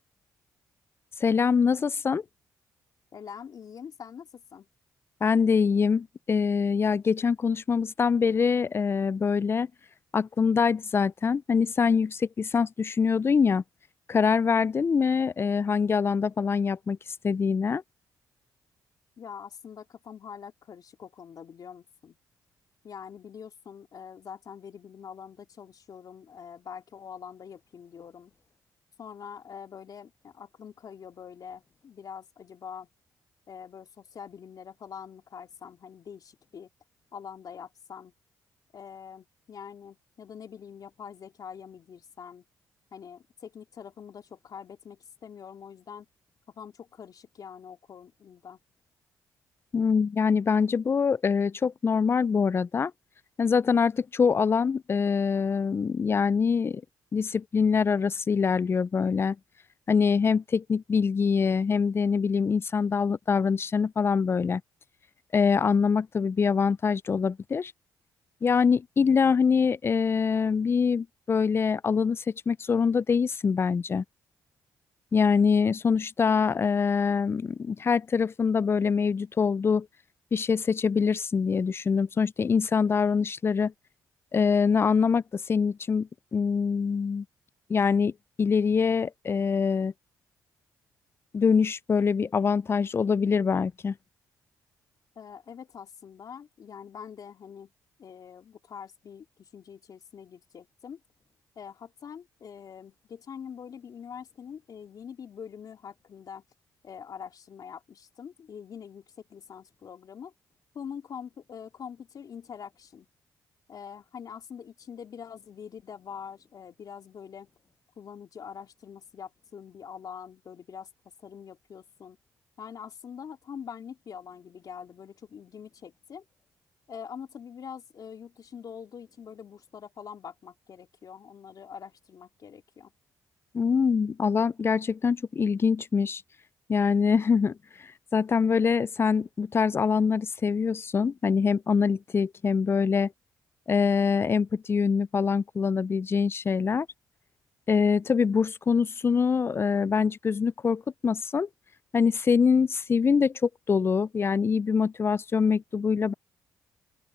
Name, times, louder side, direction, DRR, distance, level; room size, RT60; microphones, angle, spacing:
voice 1, 1.2-2.2 5.2-9.7 10.1-13.6 14.1-17.0 17.2-17.8 49.7-52.9 53.4-56.8 57.1-59.4 59.9-64.6 65.3-67.7 68.4-74.0 75.1-79.9 80.3-83.7 84.3-87.2 87.7-88.1 88.4-89.9 91.3-93.9 133.5-136.2 136.7-137.6 138.1-143.1 143.7-146.9 147.7-151.5 151.9-156.1, left 6 dB, 35° left, 0.3 m, -24 dB
voice 2, 3.1-4.7 19.2-22.2 22.8-28.3 29.0-32.9 33.5-36.7 37.1-38.1 38.7-42.4 42.9-46.1 46.5-48.6 95.2-97.7 98.0-101.0 101.6-106.4 106.8-110.3 110.7-113.1 113.7-117.5 118.0-120.9 121.2-122.2 122.6-126.2 126.9-132.9, left 7 dB, 60° left, 3.5 m, -44 dB
open air
supercardioid pair, 65°, 7 cm